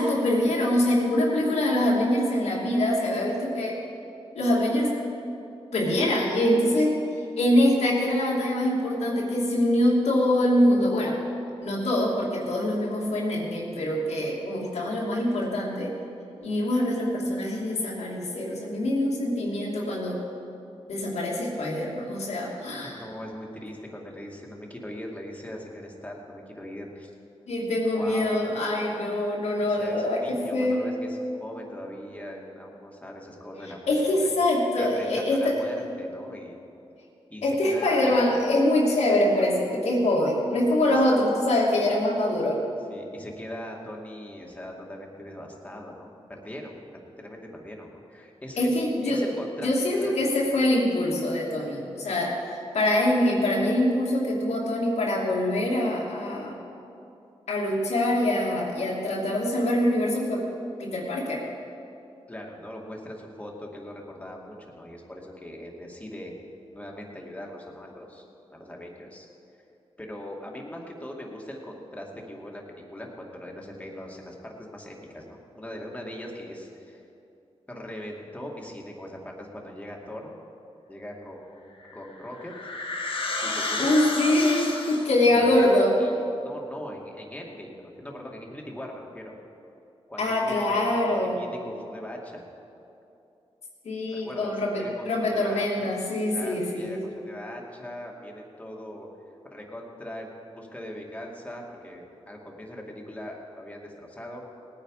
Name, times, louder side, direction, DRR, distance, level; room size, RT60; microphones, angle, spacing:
voice 1, 0.0-3.8 4.3-5.0 5.7-7.0 7.4-11.2 11.6-15.9 16.4-20.2 20.9-23.0 27.5-30.8 33.9-35.6 37.4-42.6 48.6-49.3 49.6-56.5 57.5-60.5 60.8-61.5 83.8-86.0 90.2-91.4 93.8-97.0, left 1 dB, 90° left, -3 dB, 2.7 m, -24 dB
voice 2, 22.8-27.1 27.9-28.5 29.7-34.3 34.8-36.6 37.3-38.4 42.9-50.1 50.5-50.6 62.3-66.3 66.7-68.2 68.5-69.3 70.0-77.0 77.7-80.3 80.9-82.7 83.4-83.9 84.9-85.6 86.0-89.4 90.1-92.4 94.1-95.9 96.3-99.1 99.4-104.4, left 1 dB, 10° left, -1 dB, 2.4 m, -40 dB
sound 1, 81.8-85.3, left 2 dB, 55° left, 1.6 m, -31 dB
19.0 x 9.5 x 4.9 m, 2.7 s
cardioid pair, 75°, 11 cm